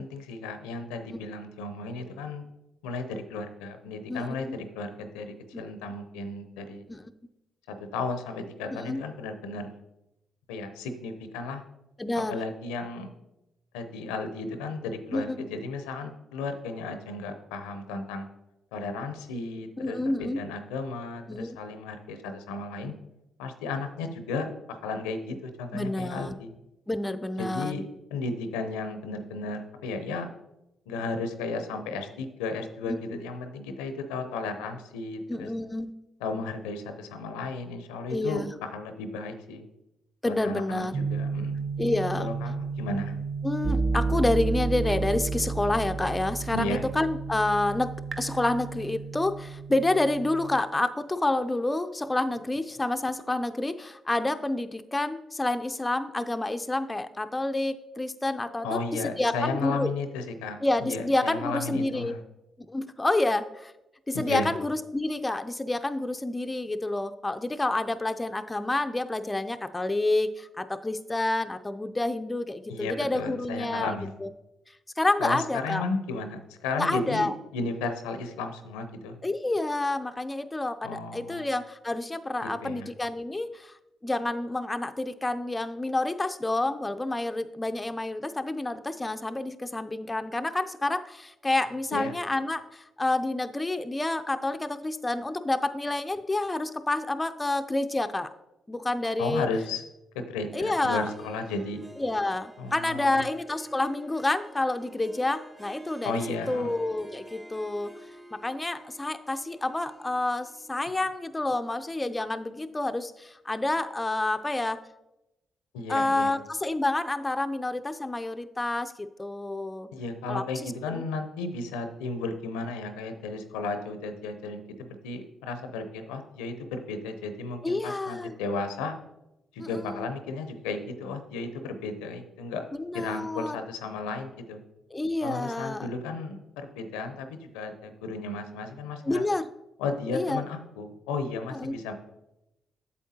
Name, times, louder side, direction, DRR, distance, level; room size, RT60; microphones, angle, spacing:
voice 1, 0.0-2.4 2.8-6.8 7.7-9.7 10.5-11.6 12.1-13.1 13.7-18.3 18.7-22.9 23.4-26.5 27.4-27.9 28.1-30.3 30.9-35.5 36.2-39.6 40.2-41.6 42.2-43.2 46.5-46.8 58.6-62.2 64.1-64.5 72.7-74.1 75.2-79.2 80.8-81.4 82.4-82.9 91.9-92.1 99.2-99.8 100.1-101.8 102.6-103.2 106.0-106.7 115.7-116.3 119.9-124.6 125.0-129.0 129.5-132.7 132.9-134.6 135.2-139.2 139.8-141.9, left 3 dB, 85° left, 8 dB, 0.6 m, -34 dB
voice 2, 4.1-4.6 5.5-5.6 6.9-7.1 8.7-9.0 12.0-12.4 15.1-15.5 19.8-20.4 21.3-21.6 25.7-26.3 26.9-27.7 32.9-33.0 35.3-35.9 38.1-38.5 40.2-41.0 41.8-42.3 43.4-59.9 60.6-62.2 62.7-63.7 64.1-73.9 74.2-74.3 75.0-75.9 76.8-77.3 79.2-83.7 84.0-98.3 98.7-99.5 100.5-101.1 102.0-106.2 106.5-107.9 108.3-114.8 115.9-119.9 120.3-121.0 127.6-128.3 129.6-130.1 132.8-133.6 134.9-135.9 139.0-139.5 140.1-140.4 141.5-141.8, left 2 dB, 20° left, 8 dB, 0.5 m, -29 dB
sound 1, 40.9-50.6, right 4 dB, 45° right, 0.6 m, -31 dB
Harp, 100.8-112.7, right 1 dB, 15° right, 1.1 m, -49 dB
8.4 x 7.0 x 2.8 m, 0.91 s
hypercardioid pair, 45°, 0 cm